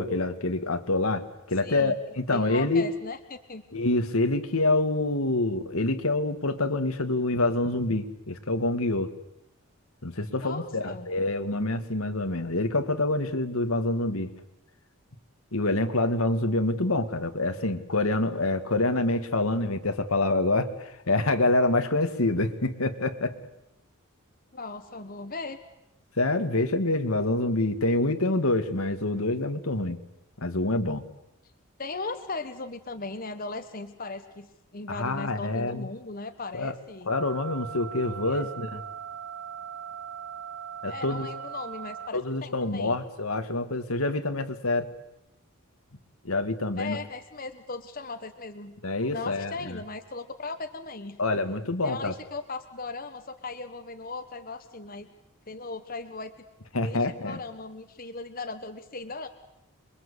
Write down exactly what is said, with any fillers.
aquele, aquele ator lá, que ele Sim, até. Então, enlouquece, ele. né? Isso, ele que é o. Ele que é o protagonista do Invasão Zumbi. Esse que é o Gong Yoo. Não sei se estou falando certo. Nossa, É, o nome é assim, mais ou menos. Ele que é o protagonista do Invasão Zumbi. E o elenco lá do Invasão Zumbi é muito bom, cara. É assim, coreano, é, coreanamente falando, inventei essa palavra agora, é a galera mais conhecida. nossa, eu vou ver. Sério, veja mesmo, Invasão Zumbi. Tem o um e tem o dois, mas o dois é muito ruim. Mas o um é bom. Tem uma série zumbi também, né? Adolescentes parece que invadem na Ah, escola fim do é. mundo, né? Qual Parece. qual era o nome? Eu não sei o que, Vans, né? É É, não todos, lembro o nome, mas parece que todos tem estão também. mortos, eu acho, uma coisa assim. Eu já vi também essa série. Já vi também, É, não. é isso mesmo, todos os chamados, é isso mesmo. É Não isso? assisti ainda, É. mas tô louco pra ver também. Olha, muito Tem bom, uma lista tá? que eu faço de dorama, só que aí eu vou vendo outra, aí vou assistindo, aí vendo outra, aí vou, aí tipo, enchendo dorama, me fila de dorama, então eu viciei em dorama.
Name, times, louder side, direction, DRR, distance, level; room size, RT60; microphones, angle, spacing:
voice 1, 0.0-2.9 3.7-9.1 10.0-14.3 15.5-23.3 26.2-30.0 30.4-31.0 34.9-35.9 36.5-36.7 37.1-38.8 40.8-41.3 42.1-44.9 46.2-47.0 48.8-49.8 51.2-52.1 56.7-57.4, left 2 dB, 80° left, 8 dB, 2.1 m, -26 dB
voice 2, 1.6-1.9 2.3-3.6 10.4-11.1 24.5-25.6 31.8-34.5 34.7-37.1 38.1-38.5 40.9-43.0 46.8-48.7 49.1-51.2 51.8-55.1 55.5-56.3 56.8-59.3, left 3 dB, 40° left, 8 dB, 1.3 m, -38 dB
sound 1, 37.1-42.1, right 8 dB, 70° right, 1.1 m, -39 dB
27.5 x 22.5 x 8.3 m, 0.85 s
head